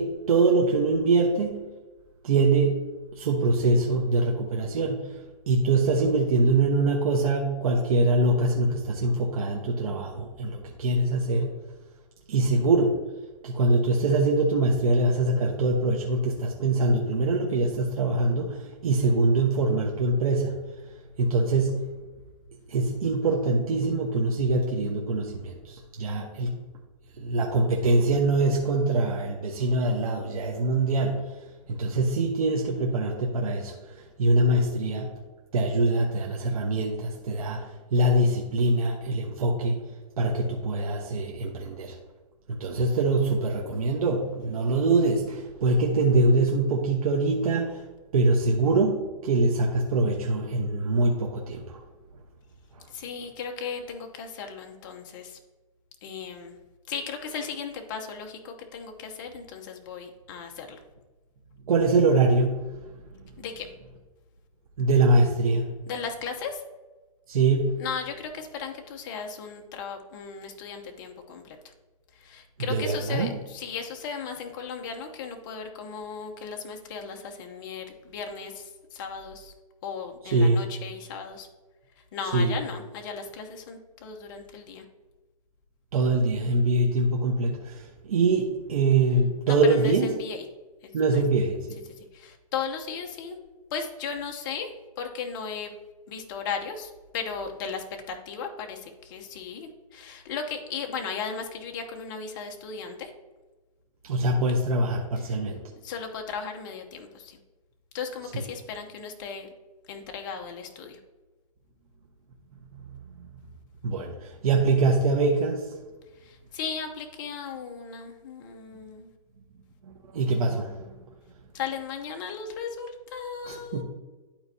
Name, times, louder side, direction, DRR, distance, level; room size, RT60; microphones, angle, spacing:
voice 1, 0.0-1.6 2.2-2.8 3.1-5.1 5.5-11.5 12.3-13.0 13.4-20.6 21.2-21.8 22.7-26.5 27.2-31.3 31.7-35.1 35.5-39.8 40.2-41.9 42.5-47.8 48.1-51.8 61.6-62.6 64.8-65.7 67.3-67.8 72.7-73.3 80.3-80.6 82.3-82.6 85.9-90.1 90.9-91.8 104.0-105.6 108.3-108.4 112.7-113.0 113.8-115.7 120.1-120.9 123.4-123.8, right 2 dB, 70° right, -1 dB, 1.1 m, -24 dB
voice 2, 52.9-55.4 56.0-56.6 56.9-60.8 63.4-63.7 65.9-66.6 67.8-71.6 72.1-79.5 79.8-81.5 82.1-84.8 89.5-90.5 90.8-91.2 91.7-93.4 93.7-95.7 96.1-103.1 105.2-105.4 105.8-107.4 107.9-109.5 109.9-111.0 116.2-119.1 121.5-123.8, left 6 dB, 35° left, 4 dB, 0.8 m, -36 dB
11.5 x 4.4 x 2.8 m, 1.2 s
hypercardioid pair, 165°, 19 cm